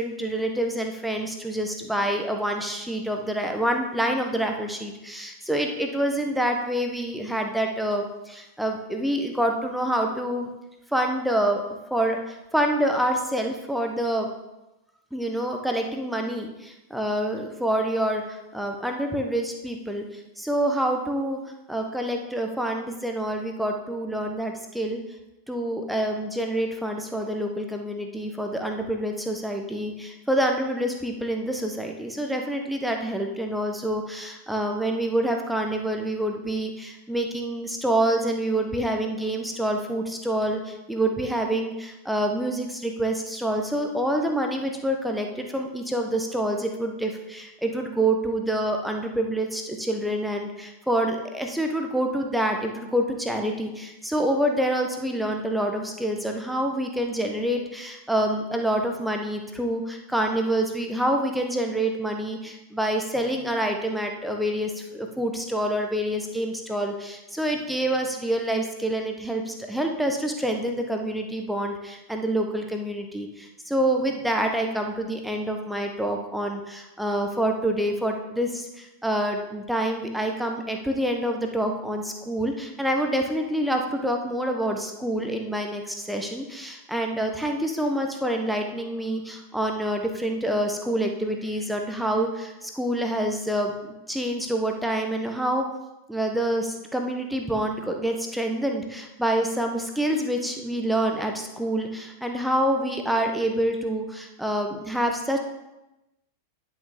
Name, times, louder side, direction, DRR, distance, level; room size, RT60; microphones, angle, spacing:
voice 1, 0.0-10.5 10.9-11.6 11.9-14.3 15.1-20.0 20.4-21.4 21.7-25.0 25.5-95.7 96.1-105.4, right 1 dB, ahead, 3 dB, 1.1 m, -27 dB
10.5 x 6.2 x 3.6 m, 0.98 s
figure-of-eight pair, 90°, 0 cm